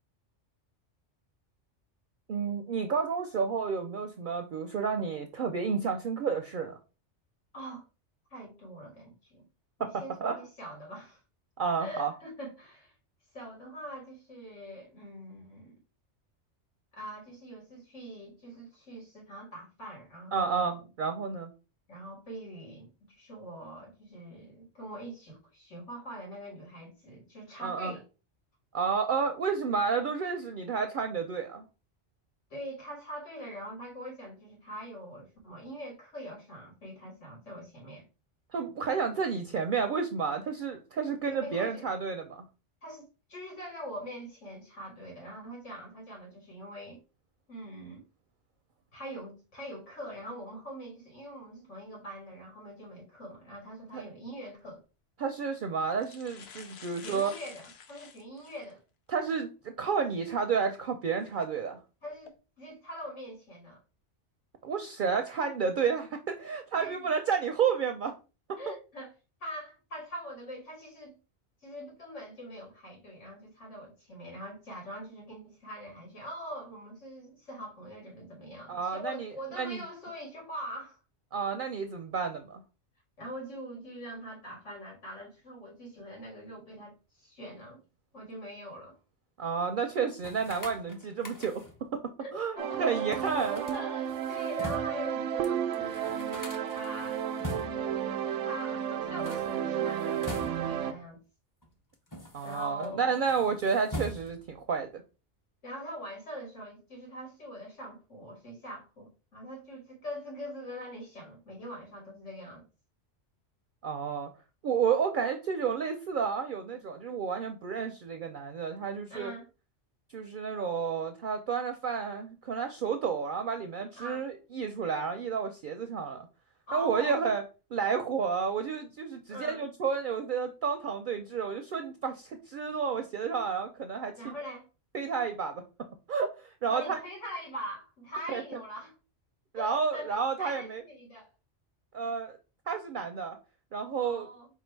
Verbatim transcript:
嗯，你高中时候有没有什么，比如说让你特别印象深刻的事呢？哦，太多了感觉。先说一个小的吧。啊，好。小的话就是，嗯啊，就是有次去，就是去食堂打饭，然后，啊啊，然后呢？然后被就是我就是跟我一起学画画的那个女孩子就插嗯嗯。队。啊啊，为什么啊？他都认识你，他还插你的队啊？对，她插队了，然后她跟我讲，就是她有什么音乐课要上，所以她想在我前面。他还想在你前面，为什么啊？他是他是跟着别人插没他是队的吗？他是就是站在我面前插队的，然后他讲他讲的就是因为，嗯，他有他有课，然后我们后面就是因为我们是同一个班的，然后后面就没课嘛，然后他说他有他音乐课。他是什么啊？他是就是比如学音说，乐的，他是学音乐的。他是靠你插队还是靠别人插队的？他是直接插到我面前的。我谁啊？插你的队还他还并不能站你后面吗？他他插我的队，他其实其实根本就没有排队，然后就插在我前面，然后假装就是跟其他人寒暄，哦，我们是是好朋友，怎么怎么样的。其啊，实我那你我都没有那你说一句话。啊，那你怎么办的嘛？然后就就让他打饭了，打了之后我最喜欢的那个肉被他选了，我就没有了。啊，那确实，那难怪你能记这么久，很遗憾。对，然后还有一个就是他就是他好像是我喜欢的那个样子。然哦，那后那我觉得他确实是挺坏的。然后他晚上的时候，就是他睡我的上铺，我睡下铺，然后他就是咯吱咯吱在那里响，每天晚上都是这个样子。哦，我我我感觉这种类似的，好像有那种，就是我完全不认识的一个男的，他就是嗯就是那种他端着饭，可能他手抖，然后把里面的啊汁溢出来，然后溢到我鞋子上了，然后我也哦那很来火，我就就是直接就嗯，冲着我跟他当堂对峙，我就说你把这汁弄到我鞋子上，然后可能还去然后嘞，推他一把吧，然后哦，你他推他了一把，你太牛了。然后然后他男的是也没女的？呃，他是男的，然后哦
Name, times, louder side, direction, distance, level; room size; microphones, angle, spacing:
voice 1, 2.3-6.8 9.8-10.4 11.6-12.1 20.3-21.5 27.6-27.9 28.7-31.7 38.5-42.5 53.9-54.0 55.2-57.3 59.1-61.8 64.6-68.2 68.5-68.7 78.7-79.8 81.3-82.6 89.4-93.6 102.3-105.0 113.8-114.3 114.6-119.3 120.1-126.3 126.7-127.4 127.7-134.3 134.9-137.0 138.3-138.4 139.5-140.8 141.9-142.4 142.7-143.4 143.7-144.3, right 6 dB, 60° right, 0.5 m, -31 dB
voice 2, 7.5-7.9 8.3-9.5 9.8-11.2 11.8-12.9 13.3-15.8 16.9-20.8 21.9-28.1 32.5-38.1 41.3-41.9 42.8-47.0 47.5-48.0 48.9-54.8 57.0-58.8 62.0-63.8 66.8-67.1 68.6-69.1 69.4-71.2 71.6-81.0 83.2-87.8 88.1-89.0 92.2-93.1 93.7-97.7 98.4-101.2 102.4-103.2 105.6-112.6 119.1-119.5 123.9-124.3 126.7-127.3 129.3-129.6 134.2-134.7 136.7-138.9 139.5-141.3 144.0-144.5, equal, 90° left, 2.2 m, -43 dB
sound 1, 54.5-54.7 55.6-55.7 55.9-58.7 59.3-59.4 61.2-61.4 62.0-62.3, left 7 dB, 65° left, 0.8 m, -50 dB
sound 2, 90.2-91.8 93.1-95.1 95.4-95.5 95.7-98.0 99.0-100.9 101.6-102.9 103.2-104.6, left 1 dB, 20° left, 0.5 m, -42 dB
sound 3, 92.6-100.9, right 9 dB, 90° right, 0.9 m, -32 dB
4.5 x 2.3 x 4.5 m
omnidirectional pair, 1.2 m